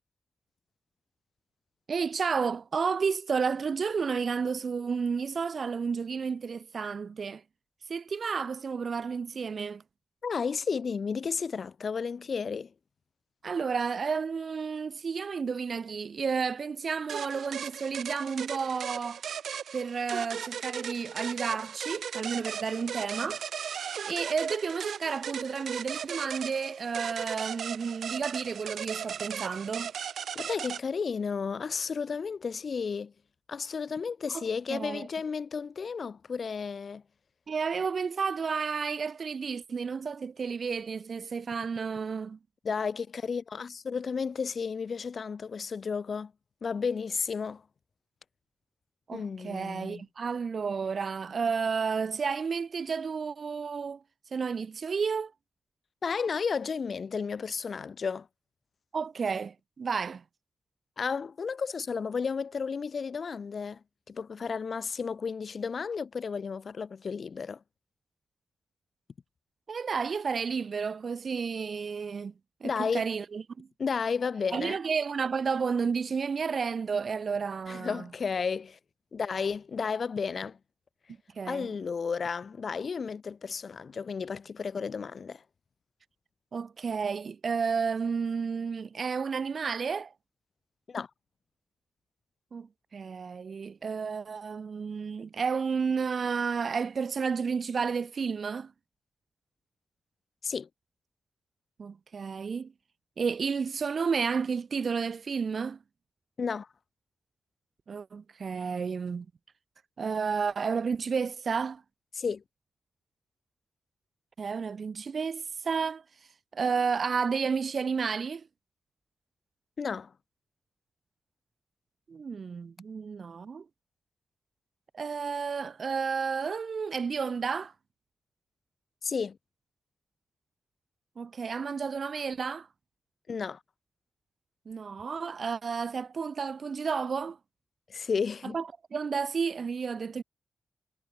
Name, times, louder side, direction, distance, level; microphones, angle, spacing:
voice 1, 1.9-7.4 7.9-9.8 13.4-19.2 19.7-23.4 24.1-29.9 34.3-34.4 34.7-35.1 37.5-42.4 49.1-54.0 54.3-55.3 58.9-60.2 69.7-72.3 72.6-73.7 74.5-78.1 81.3-81.7 86.5-90.1 92.5-92.7 92.9-98.7 101.8-102.7 103.2-105.8 107.9-109.3 110.0-111.8 114.4-116.0 116.5-118.5 122.1-123.6 124.9-127.7 131.2-132.7 134.7-137.4 138.5-140.2, right 5 dB, 60° right, 1.1 m, -31 dB
voice 2, 10.2-12.7 30.4-33.1 33.5-37.0 42.6-46.3 46.6-47.6 49.1-50.0 56.0-58.3 61.0-63.8 64.1-67.6 72.6-73.1 73.8-74.8 77.7-78.8 79.1-80.6 81.5-85.4 90.9-91.1 100.4-100.7 106.4-106.7 112.1-112.4 119.8-120.1 129.0-129.4 133.3-133.6 137.9-138.6, left 5 dB, 60° left, 0.4 m, -32 dB
sound 1, 17.1-30.8, right 8 dB, 90° right, 0.4 m, -37 dB
cardioid pair, 80°, 0 cm